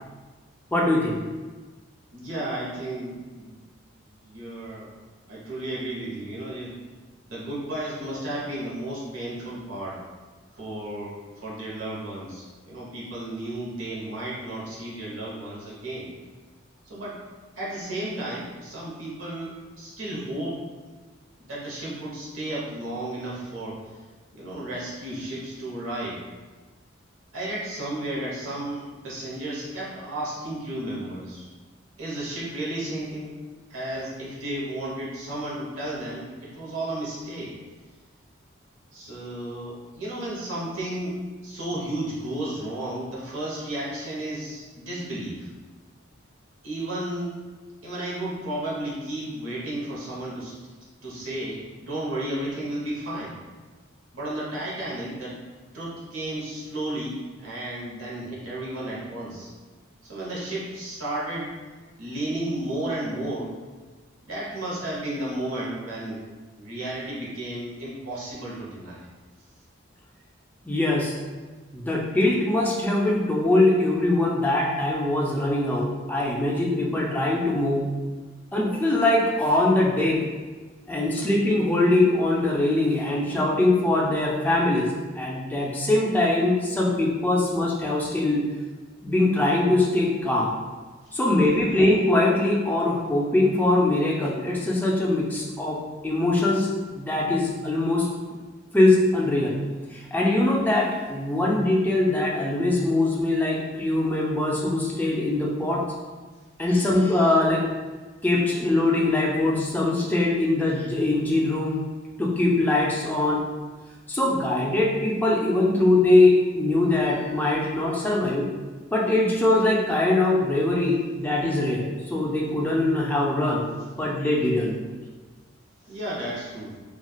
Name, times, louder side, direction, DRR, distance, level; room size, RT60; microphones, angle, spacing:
voice 1, 0.7-1.2 70.7-71.2 71.7-77.9 78.5-80.2 80.9-88.4 89.0-90.5 91.1-96.7 96.9-98.1 98.7-99.6 99.9-105.8 106.6-107.6 108.2-111.8 112.2-113.4 114.1-118.5 118.9-123.7 124.0-124.8, left 2 dB, 10° left, -3 dB, 0.3 m, -22 dB
voice 2, 2.1-3.6 4.2-4.9 5.3-6.8 7.2-10.0 10.5-16.1 16.9-17.2 17.6-20.6 21.4-23.9 24.3-26.2 27.3-31.5 32.0-33.4 33.7-37.5 38.9-45.5 46.6-47.3 47.8-50.5 51.0-53.3 54.1-55.4 55.7-59.5 60.0-61.5 62.0-63.5 64.2-66.2 66.6-69.0 91.0-91.1 125.8-126.8, right 1 dB, 80° right, -6 dB, 0.9 m, -33 dB
3.1 x 2.3 x 2.3 m, 1.4 s
head